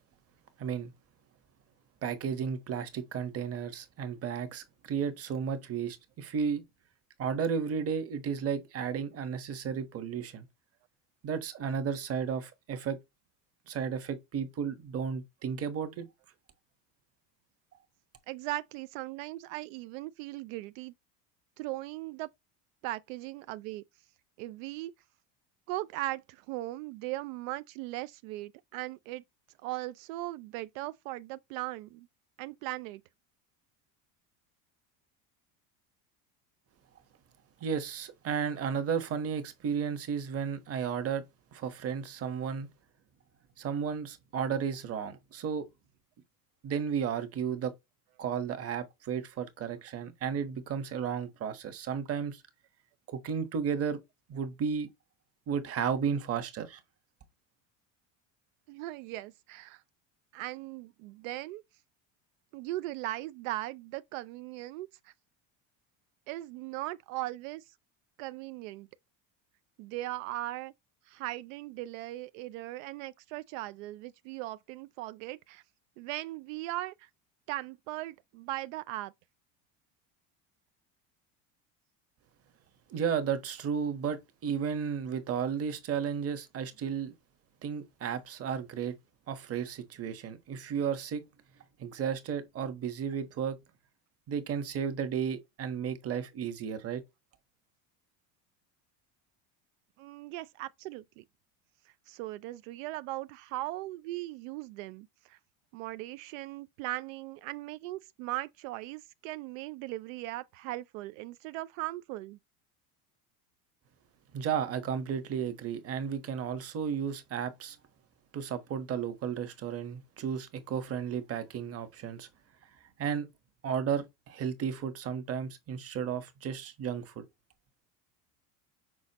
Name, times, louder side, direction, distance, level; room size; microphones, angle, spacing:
voice 1, 0.6-0.9 2.0-6.6 7.2-10.4 11.2-13.0 13.7-16.1 37.6-41.2 41.5-42.7 43.6-45.7 46.6-47.7 48.2-52.4 53.1-54.0 54.3-54.9 55.5-56.8 82.9-87.1 87.6-88.9 89.3-91.2 91.8-93.6 94.3-97.0 114.3-117.8 118.3-122.3 123.0-123.3 123.6-127.2, right 7 dB, 35° right, 1.2 m, -33 dB
voice 2, 18.3-20.9 21.6-22.3 22.8-23.8 24.4-24.9 25.7-29.2 29.6-32.1 32.4-33.0 58.7-59.8 60.3-61.6 62.5-65.1 66.3-67.7 68.2-68.9 69.8-70.7 71.1-75.6 76.0-77.1 77.5-79.1 100.0-101.2 102.1-105.4 105.7-112.4, right 17 dB, 85° right, 0.5 m, -38 dB
6.2 x 5.2 x 2.9 m
cardioid pair, 135°, 38 cm